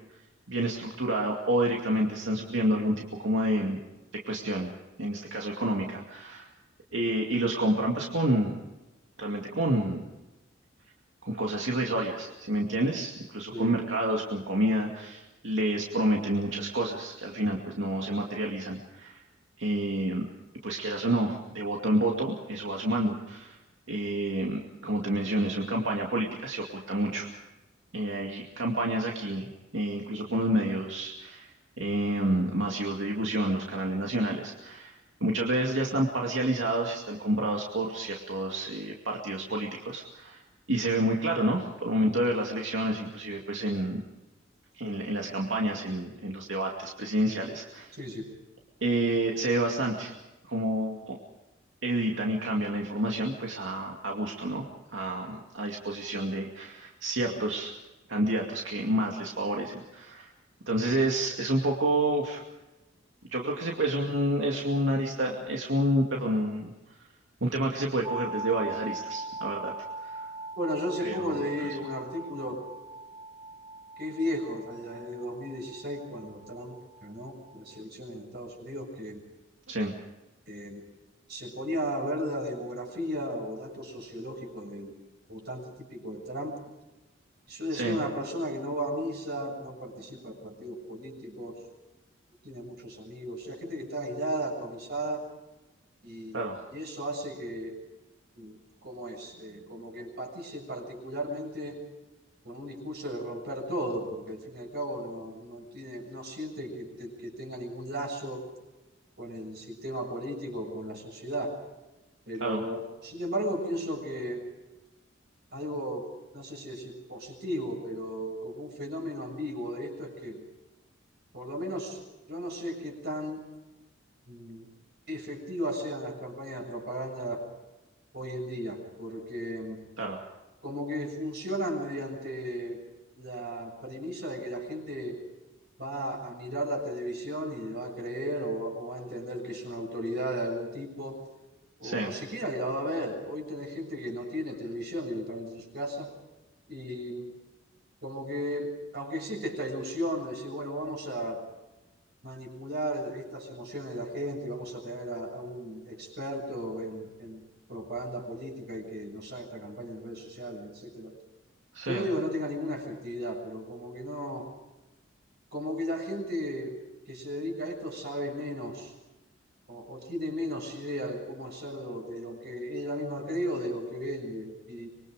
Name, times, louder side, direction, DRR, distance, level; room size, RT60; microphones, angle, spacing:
voice 1, 0.5-3.8 4.1-4.7 5.0-6.5 6.9-8.5 9.2-10.1 11.2-19.2 19.6-20.3 20.6-23.6 23.9-27.3 27.9-35.0 35.2-40.4 40.7-44.0 44.7-47.9 48.8-50.1 50.4-51.2 51.8-54.7 54.9-57.7 58.1-60.3 60.7-62.4 63.3-66.7 67.4-69.7 70.0-70.3 71.0-71.4 79.7-79.9 87.7-88.0 96.3-96.6 112.4-112.6 130.0-130.2 141.8-142.1 161.7-162.0, right 1 dB, 85° right, 0 dB, 2.4 m, -29 dB
voice 2, 47.9-48.3 70.6-72.6 74.0-79.2 80.5-80.8 81.3-84.9 85.3-86.6 87.5-91.6 92.4-95.2 96.0-96.4 96.7-97.7 98.4-101.8 102.4-108.5 109.2-111.6 112.3-114.4 115.5-116.1 116.3-120.4 121.3-122.0 122.3-123.5 124.3-124.7 125.1-127.5 128.1-129.8 130.6-132.8 133.2-135.2 135.8-141.2 141.8-146.1 146.7-147.3 148.0-151.4 152.2-157.4 157.7-161.1 161.8-164.5 165.5-166.8 167.1-168.9 169.7-174.9, equal, 60° right, 3 dB, 6.9 m, -35 dB
sound 1, 68.0-77.8, right 2 dB, 25° right, 2.0 m, -41 dB
25.5 x 23.5 x 5.1 m, 1.0 s
head